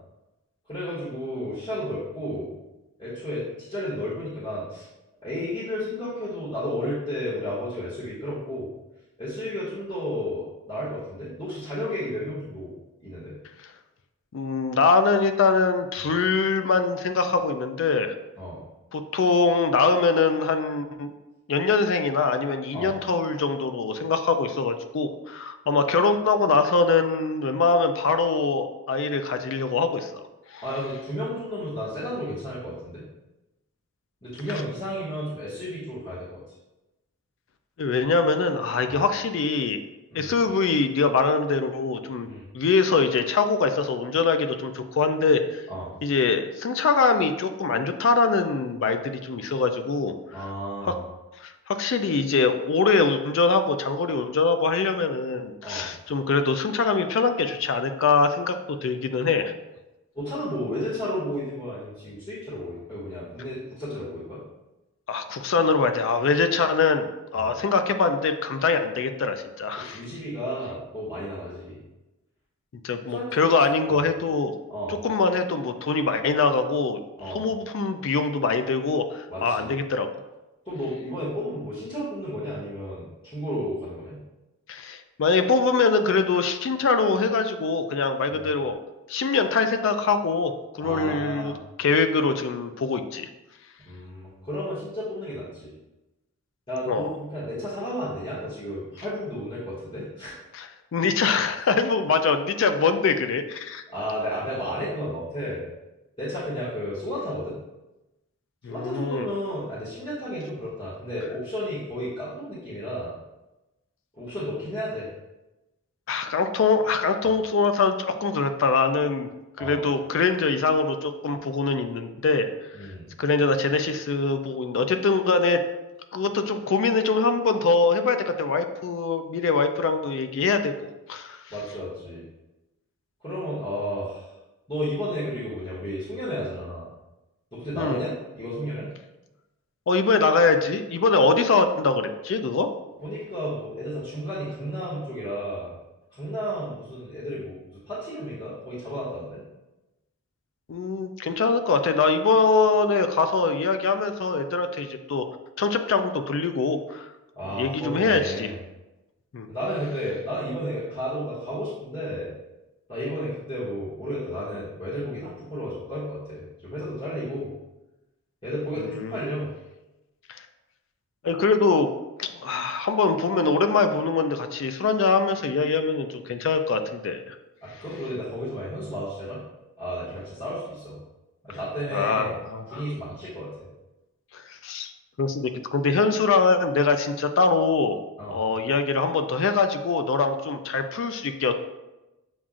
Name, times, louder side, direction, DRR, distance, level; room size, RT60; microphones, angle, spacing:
voice 1, 0.7-2.5 3.0-4.9 5.2-8.7 9.2-12.7 13.0-13.4 16.0-16.1 18.4-18.6 22.7-22.9 30.6-33.0 34.2-36.4 38.9-39.0 40.1-40.3 42.3-42.4 45.7-45.9 50.3-51.0 55.6-55.9 60.1-64.4 67.3-67.5 69.8-71.8 73.1-73.5 73.9-74.0 74.7-75.0 77.2-77.5 79.3-79.7 80.6-84.2 88.3-88.5 90.8-91.6 93.9-95.7 96.7-100.4 103.9-105.6 106.2-107.6 108.6-113.2 114.1-115.1 119.6-119.8 122.7-123.1 131.5-132.2 133.2-134.3 134.7-136.9 137.5-138.9 143.0-145.7 146.1-149.4 157.3-158.6 159.5-162.3 162.9-167.5 168.4-169.5 177.6-179.4 179.8-181.0 181.4-182.4 182.7-183.7 188.2-188.4, equal, 25° left, -11 dB, 1.1 m, -32 dB
voice 2, 14.3-18.1 18.9-21.1 21.5-30.1 30.5-30.6 37.8-39.8 40.1-42.3 42.5-45.6 46.0-50.1 50.8-50.9 51.4-59.5 65.1-67.1 67.3-70.0 72.8-74.5 74.9-77.0 77.3-80.1 84.7-88.8 89.1-93.3 96.9-97.0 100.5-103.8 108.6-109.3 116.1-119.3 119.6-122.5 123.2-125.6 126.1-130.7 131.1-131.4 137.8-138.0 139.9-142.7 150.7-155.3 155.6-157.1 157.6-158.5 159.3-159.5 168.8-169.2 170.3-170.4 171.2-171.9 172.2-177.4 181.9-182.8 184.3-184.9 185.2-188.0 188.3-191.5, left 4 dB, 55° left, 8 dB, 0.3 m, -23 dB
7.0 x 2.4 x 2.4 m, 1.0 s
head